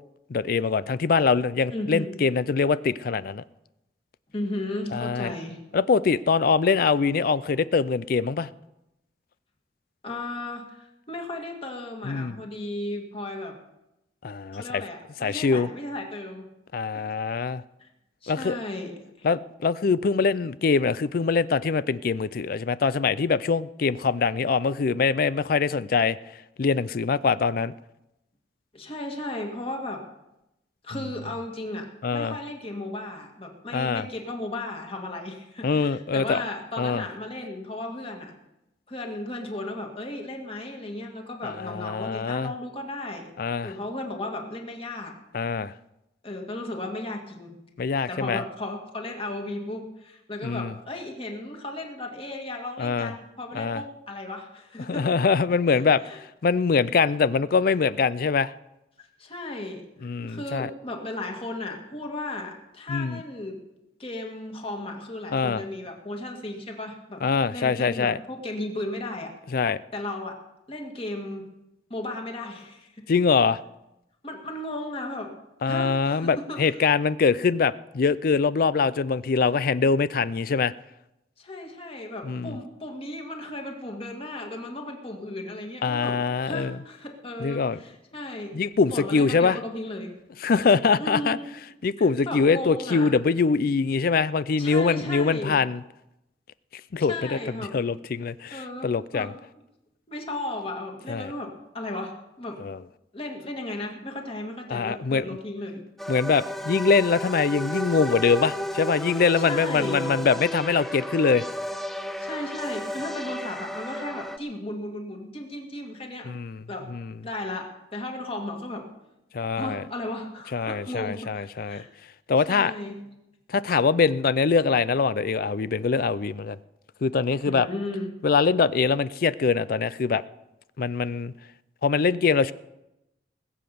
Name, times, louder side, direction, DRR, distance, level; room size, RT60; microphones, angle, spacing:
voice 1, 0.3-3.4 4.9-5.3 5.7-8.5 12.0-12.3 14.2-14.8 15.2-15.7 16.7-17.6 18.3-18.6 19.2-26.2 26.6-27.7 32.0-32.3 33.7-34.1 35.6-36.4 36.8-37.0 41.4-42.5 43.4-43.7 45.3-45.7 47.8-48.4 50.4-50.7 52.8-53.1 53.6-53.8 54.8-58.5 60.0-60.7 62.9-63.2 65.3-65.6 67.2-68.2 69.5-69.8 73.1-73.6 75.6-80.7 82.2-82.6 85.8-86.8 87.4-87.8 88.5-89.6 90.4-91.4 91.8-95.8 96.9-97.4 97.7-99.3 101.1-101.3 102.6-102.8 104.7-105.2 106.1-111.4 116.3-116.6 116.9-117.0 119.3-119.8 120.5-121.8 122.3-122.7 123.5-126.6 127.0-127.7 128.2-130.2 130.8-131.3 131.8-132.5, left 5 dB, 50° left, 18 dB, 0.4 m, -23 dB
voice 2, 1.7-2.2 4.3-5.6 10.0-13.5 14.5-16.5 16.9-17.4 17.8-17.9 18.2-19.3 28.7-30.0 30.8-38.3 38.9-43.3 43.6-45.1 46.2-47.6 48.1-55.2 56.0-56.2 59.0-63.6 64.0-67.2 67.5-69.3 69.9-70.4 70.7-71.5 71.9-72.9 74.2-75.3 75.6-76.9 81.4-86.2 86.4-88.6 88.9-90.1 91.0-91.5 92.0-93.2 94.6-95.6 97.1-97.8 98.5-99.3 100.1-102.6 103.1-105.8 109.4-110.2 112.2-116.3 116.7-116.9 117.2-118.9 119.5-121.9 122.5-123.0 127.5-128.1, left 1 dB, 30° left, 2 dB, 2.1 m, -35 dB
sound 1, 106.0-114.4, equal, ahead, 0.5 m, -33 dB
20.0 x 7.8 x 6.9 m, 0.90 s
head